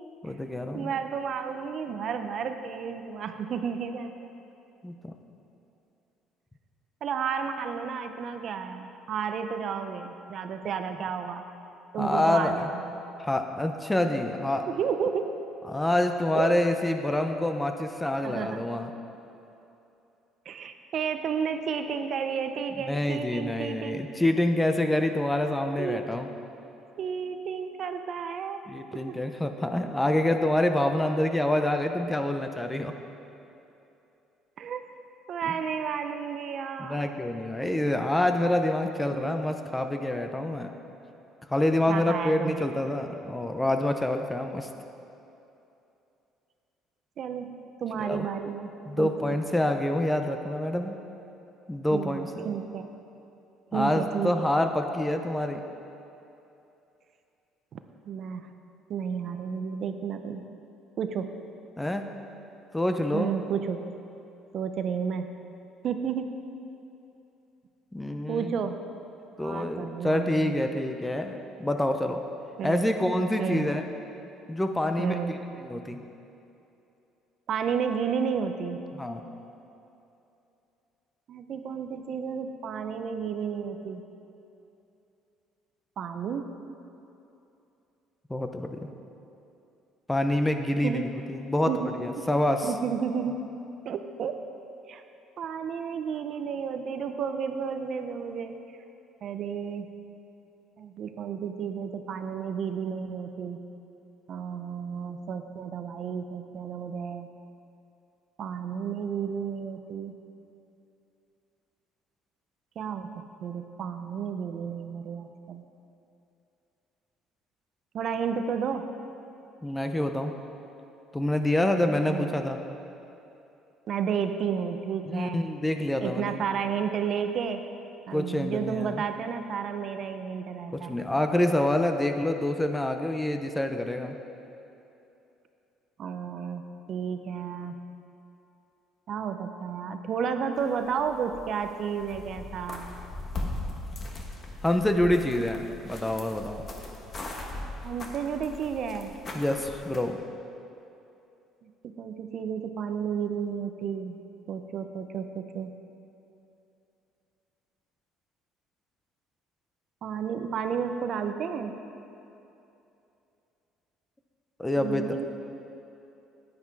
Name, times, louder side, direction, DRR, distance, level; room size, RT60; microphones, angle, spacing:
voice 1, 0.2-0.9 4.8-5.1 12.0-12.7 13.2-14.7 15.7-18.9 22.8-26.3 28.7-32.9 35.5-35.6 36.8-40.7 41.5-44.7 48.0-48.3 48.9-51.0 51.7-52.5 53.7-55.6 61.8-62.1 62.7-63.3 67.9-68.5 69.4-72.2 72.6-73.8 74.5-76.0 78.9-79.2 88.3-88.9 90.1-91.0 91.3-91.7 92.0-92.7 119.6-120.3 121.1-122.6 125.1-126.4 128.1-129.0 130.7-134.2 144.6-146.6 149.3-150.2 164.6-165.3, left 1 dB, 10° left, 6 dB, 0.6 m, -27 dB
voice 2, 0.7-4.1 7.0-11.4 11.9-12.9 14.7-15.3 16.3-16.5 18.2-18.6 20.5-24.1 25.8-26.0 27.0-28.6 29.1-29.2 34.6-34.8 35.3-37.1 39.0-39.4 41.9-42.6 47.2-47.5 47.8-48.7 49.0-49.4 51.9-52.8 53.7-54.5 57.7-57.8 58.1-58.5 58.9-60.4 61.0-61.3 63.1-63.9 64.5-65.3 65.8-66.3 68.3-68.8 69.3-70.5 72.6-72.8 73.4-73.7 75.0-75.3 77.5-78.8 81.3-84.0 86.0-86.5 90.8-91.1 91.7-91.9 92.2-92.3 92.6-93.4 93.8-94.3 94.9-95.0 95.4-98.6 99.2-99.9 100.8-103.6 104.3-107.3 108.4-110.1 112.8-115.6 117.9-118.9 122.1-122.5 123.9-125.4 126.0-127.6 128.1-131.1 136.0-137.8 139.1-142.9 147.8-149.1 151.6-154.2 154.5-155.7 160.0-161.7 164.8-165.3, right 7 dB, 50° right, 7 dB, 0.6 m, -32 dB
sound 1, 140.6-141.7 142.0-150.0, left 2 dB, 30° left, 1.3 m, -39 dB
9.6 x 9.5 x 4.6 m, 2.8 s
cardioid pair, 125°, 0 cm